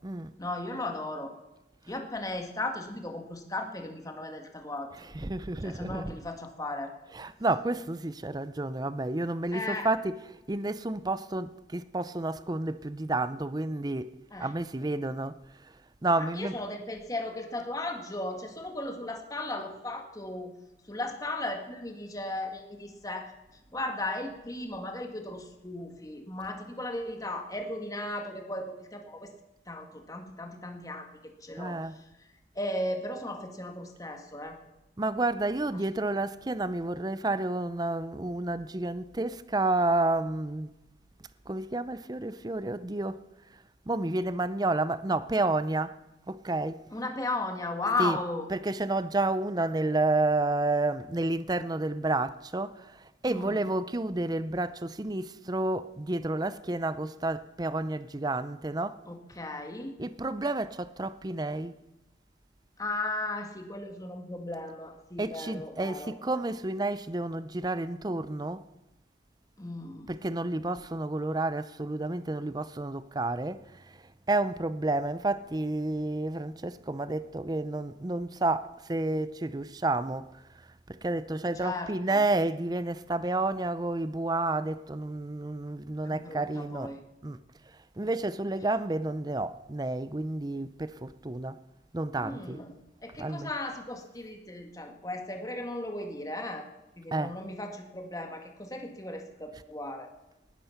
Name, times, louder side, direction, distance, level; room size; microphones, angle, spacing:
voice 1, 0.4-1.3 1.9-5.1 5.6-6.9 9.5-9.9 14.3-14.5 14.8-15.1 16.2-20.5 20.9-23.3 23.7-29.3 29.7-32.0 32.6-34.6 35.7-35.8 46.9-48.5 53.2-53.6 59.1-59.9 62.8-66.4 69.6-70.1 81.6-82.2 86.0-87.0 88.0-88.1 92.2-96.7 97.0-100.1, left 2 dB, 20° left, 1.8 m, -36 dB
voice 2, 4.9-6.1 7.1-15.4 16.0-16.6 31.6-32.0 35.0-40.7 41.5-43.2 43.9-46.0 46.3-46.8 48.0-48.2 48.5-53.0 53.2-59.0 60.0-61.8 65.2-68.6 70.1-73.6 74.3-80.3 80.9-86.9 87.2-87.4 88.0-91.6 91.9-92.6 93.2-93.5 97.1-97.4, right 2 dB, 20° right, 0.5 m, -30 dB
19.5 x 12.5 x 5.8 m
head